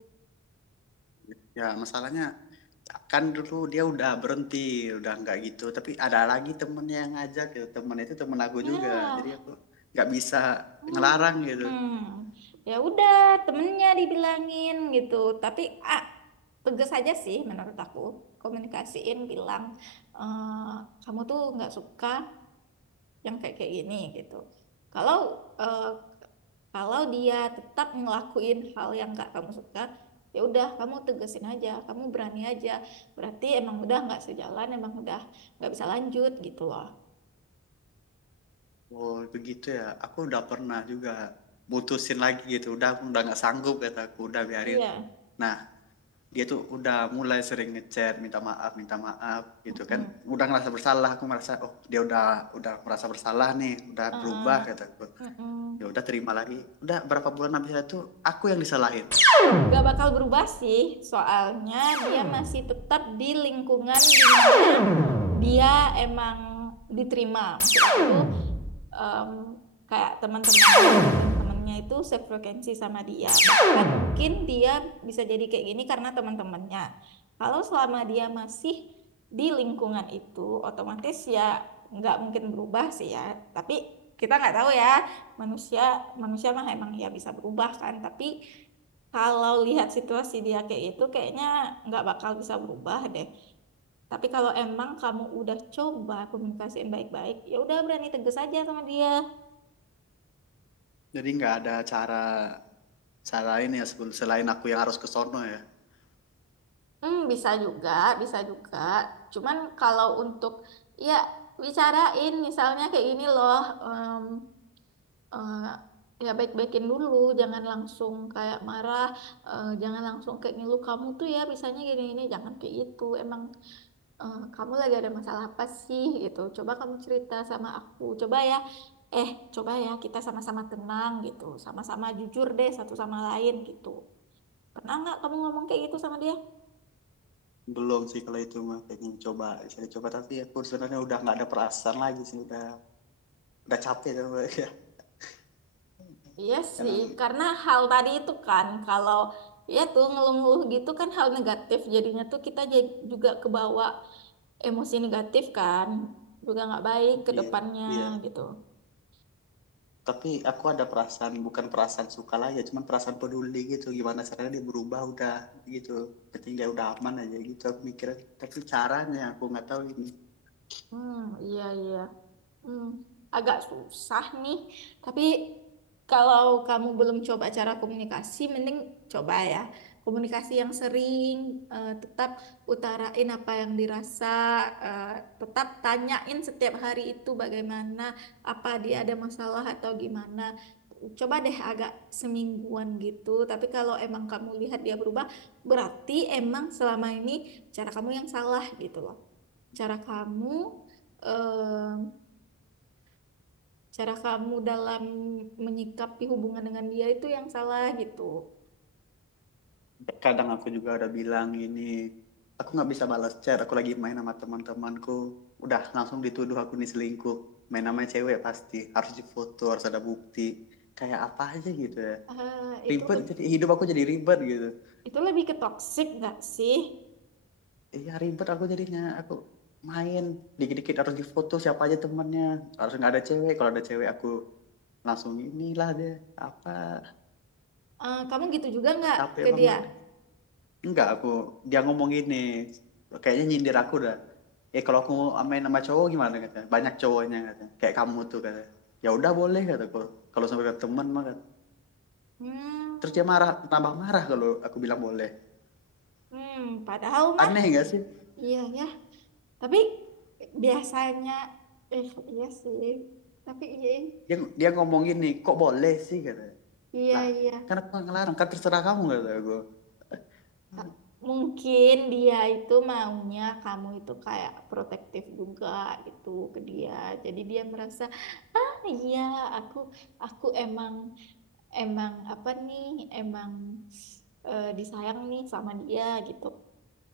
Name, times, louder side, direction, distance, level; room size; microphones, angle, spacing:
voice 1, 1.6-2.3 3.1-9.6 9.9-11.7 38.9-41.3 41.7-44.8 45.4-45.6 46.3-55.1 55.8-59.1 101.1-102.6 103.3-105.6 137.7-142.8 143.7-144.7 145.2-145.4 146.0-146.1 146.8-147.1 157.3-157.6 157.9-158.2 160.1-166.1 166.5-170.1 170.7-170.8 210.2-212.1 212.6-215.3 215.6-217.4 217.7-220.5 221.0-222.2 222.9-224.7 227.9-229.4 229.8-234.4 235.0-237.1 239.2-239.7 240.8-242.7 243.1-244.2 244.7-248.7 249.0-250.1 250.4-251.4 253.0-255.3 257.4-258.0 264.3-266.5 267.1-267.3 267.7-269.6 270.7-270.9, left 7 dB, 60° left, 0.3 m, -28 dB
voice 2, 8.6-9.4 10.8-11.2 11.5-12.3 12.7-16.1 16.6-18.2 18.4-22.3 23.2-24.4 24.9-26.0 26.7-29.9 30.3-35.2 35.6-36.9 44.6-45.0 49.7-50.1 54.1-54.7 55.2-55.8 59.6-64.9 65.3-68.3 68.9-69.6 69.9-76.9 77.4-78.8 79.3-81.6 81.9-83.8 84.2-88.6 89.1-93.3 94.1-99.3 107.0-110.5 111.0-111.3 111.6-114.4 115.3-115.8 116.2-123.8 124.2-134.0 134.8-136.4 146.4-149.3 149.7-154.2 154.6-156.1 156.4-158.6 170.9-172.1 172.6-173.0 173.3-175.4 176.1-179.7 180.1-185.2 185.6-190.5 191.0-191.9 192.2-197.4 197.7-199.2 199.8-200.7 201.2-202.1 204.0-208.4 222.3-223.2 225.1-226.3 226.6-226.9 238.0-239.8 252.4-253.2 256.3-257.5 258.4-259.0 259.6-259.9 260.5-261.5 261.9-263.0 263.5-264.2 266.9-267.6 271.2-276.0 276.2-279.9 280.2-281.1 281.7-284.1 284.4-286.5, right 7 dB, 80° right, 0.4 m, -28 dB
sound 1, 59.1-60.3 61.8-62.7 63.9-66.3 67.6-68.7 70.4-71.8 73.3-74.5, equal, 10° left, 0.7 m, -20 dB
8.2 x 6.2 x 6.7 m
head